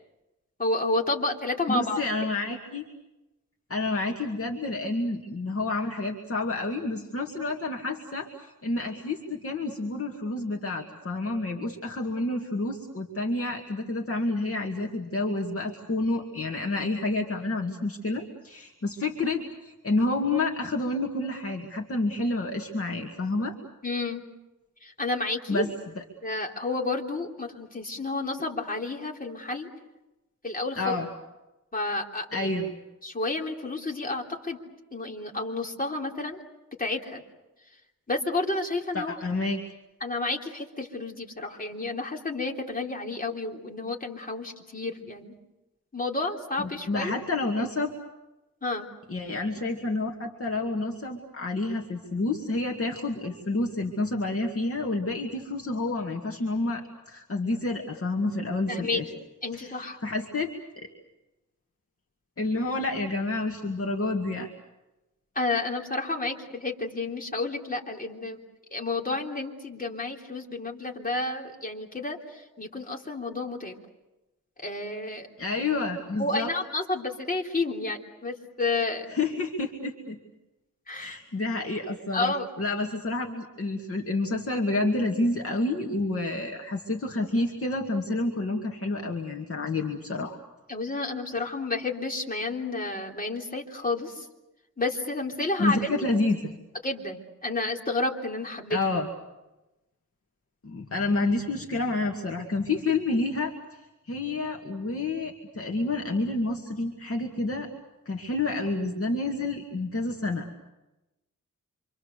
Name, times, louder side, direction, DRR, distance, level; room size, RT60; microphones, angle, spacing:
voice 1, 0.6-2.0 23.8-24.2 24.8-25.7 26.2-29.7 30.4-30.9 31.7-32.5 33.0-34.6 34.9-36.4 36.8-37.2 38.1-39.2 40.0-45.3 45.9-47.2 48.6-48.9 58.7-59.0 59.4-60.0 65.3-68.4 68.7-73.8 74.6-75.3 76.2-79.1 80.9-81.2 82.1-82.5 90.7-94.3 94.8-96.1 96.8-98.8, left 2 dB, 25° left, 0 dB, 3.4 m, -30 dB
voice 2, 1.7-2.8 3.7-23.5 25.5-25.7 26.0-26.1 30.8-31.1 32.3-32.8 38.9-39.6 46.9-47.9 49.1-59.1 59.5-60.5 60.8-60.9 62.4-64.5 75.4-76.5 79.1-80.2 80.9-90.4 95.6-96.6 98.7-99.1 100.6-107.7 108.1-110.5, left 2 dB, 45° left, 0 dB, 2.4 m, -29 dB
27.5 x 26.0 x 6.8 m, 1.0 s
wide cardioid pair, 100°, 32 cm